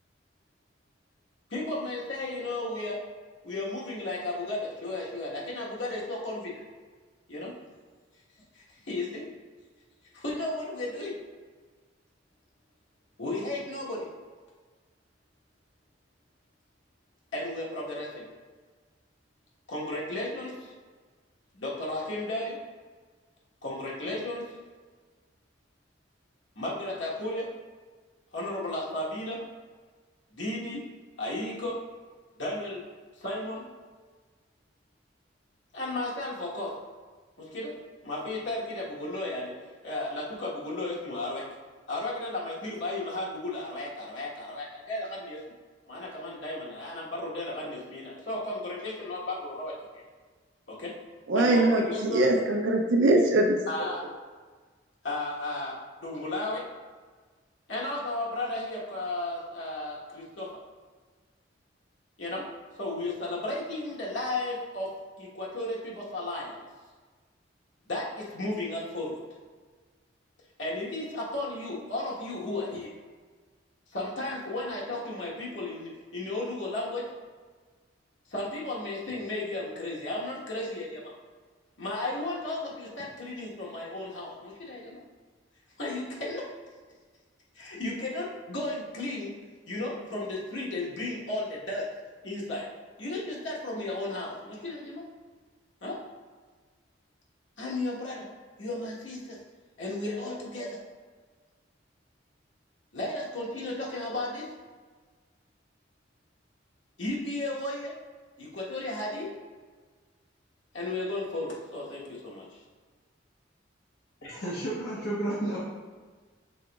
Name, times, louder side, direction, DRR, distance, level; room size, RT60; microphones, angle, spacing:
voice 1, 1.5-3.0 3.4-6.6 7.3-7.5 8.5-9.2 10.1-11.1 13.2-14.0 17.3-18.3 19.7-20.7 21.5-22.6 23.6-24.4 26.5-27.5 28.3-29.4 30.3-30.8 31.2-31.7 32.4-32.8 33.1-33.6 35.7-36.7 37.4-37.7 38.0-39.5 39.8-41.4 41.9-45.4 45.9-49.9 50.7-50.9 51.3-52.3 53.7-54.1 55.0-56.6 57.7-60.5 62.2-62.4 62.8-64.9 65.2-66.6 67.9-69.2 70.6-72.9 73.9-77.0 78.3-81.1 81.8-85.0 85.8-86.4 87.5-89.3 89.7-91.8 92.2-92.7 93.0-95.0 95.8-95.9 97.6-98.2 98.6-99.4 99.8-100.8 102.9-104.4 107.0-107.9 108.4-109.3 110.7-112.6, left 2 dB, 75° left, -5 dB, 1.4 m, -34 dB
voice 2, 51.3-51.8 52.1-53.6, right 2 dB, 90° right, 2 dB, 0.5 m, -22 dB
voice 3, 114.2-115.6, right 1 dB, 60° left, -8 dB, 0.9 m, -32 dB
5.9 x 3.8 x 2.4 m, 1.4 s
head